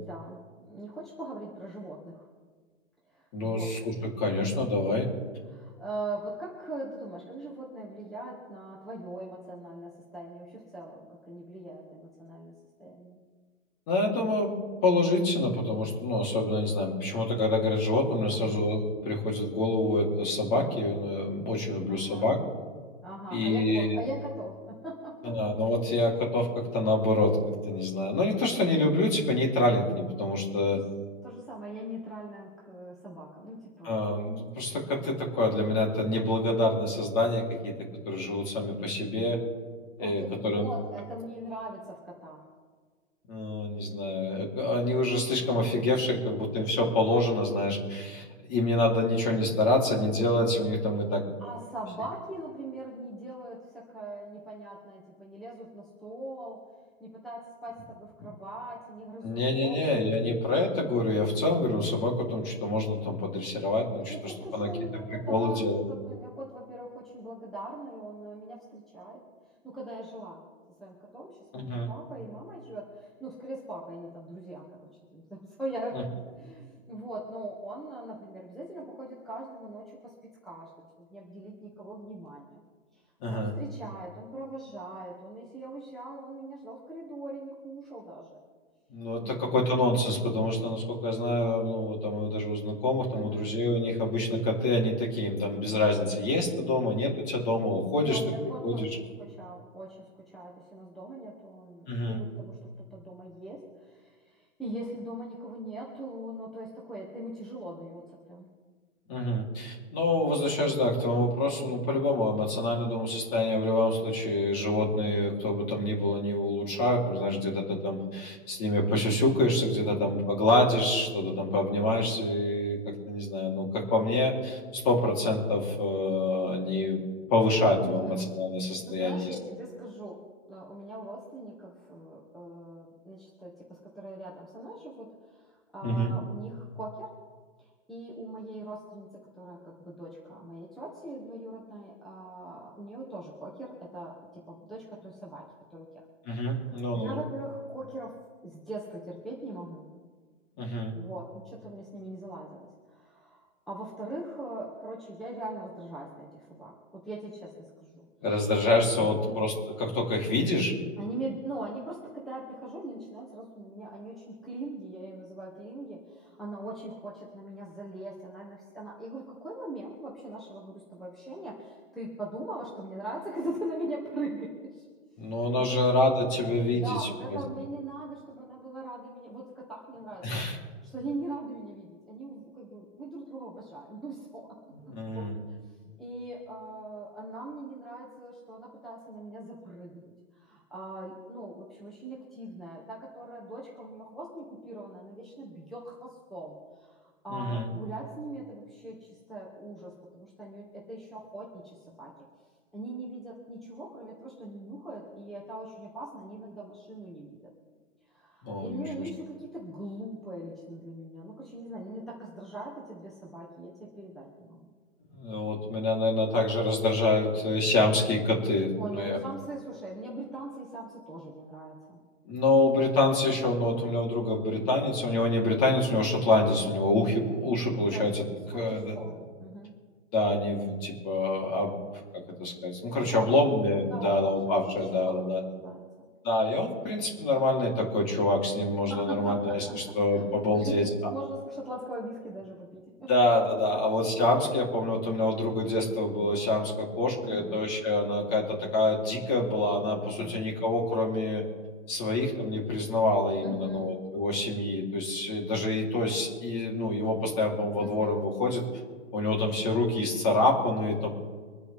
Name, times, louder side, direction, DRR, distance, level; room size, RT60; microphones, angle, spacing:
voice 1, 0.0-2.3 3.1-3.8 5.5-12.5 12.8-13.2 18.3-18.6 21.9-22.3 23.0-25.4 30.6-30.8 31.2-34.0 40.0-42.4 51.4-56.6 57.0-59.9 64.1-69.2 69.6-70.4 70.8-80.1 80.4-82.6 83.3-88.4 89.2-89.6 93.1-93.5 97.9-108.5 119.8-120.1 127.8-128.3 128.7-130.2 130.5-135.4 135.7-137.2 137.9-145.4 145.7-146.0 146.7-148.1 148.4-149.9 150.9-158.1 159.0-159.4 161.0-174.8 175.6-175.8 176.7-180.4 180.8-184.5 184.8-185.2 185.5-185.6 186.0-196.6 196.9-197.0 197.2-202.1 202.7-207.4 208.1-214.6 218.8-222.0 227.9-228.1 228.5-229.7 231.6-231.8 233.1-233.4 233.8-234.4 234.7-236.1 238.9-243.1 243.7-243.8 247.2-247.6 250.2-250.4 253.4-253.8 257.8-258.2, right 1 dB, ahead, -5 dB, 2.1 m, -41 dB
voice 2, 3.3-5.1 13.9-14.5 14.8-22.4 23.3-24.0 25.2-27.3 27.7-30.8 33.8-37.7 38.1-39.4 40.0-40.7 43.3-51.2 59.2-64.7 65.3-65.8 71.5-71.9 75.9-76.0 83.2-83.5 88.9-98.2 98.6-98.9 101.9-102.2 109.1-127.0 127.3-129.3 135.8-136.1 146.3-147.2 150.6-151.0 158.2-159.5 159.8-160.7 175.2-177.4 180.2-180.6 184.9-185.3 197.3-197.7 208.4-209.1 215.2-219.2 222.3-228.2 228.5-229.0 230.1-231.7 232.4-235.4 236.2-240.9 243.1-251.4 251.9-258.6 259.1-261.1, left 2 dB, 30° left, 0 dB, 3.8 m, -27 dB
25.5 x 10.0 x 3.7 m, 1.5 s
figure-of-eight pair, 120°, 38 cm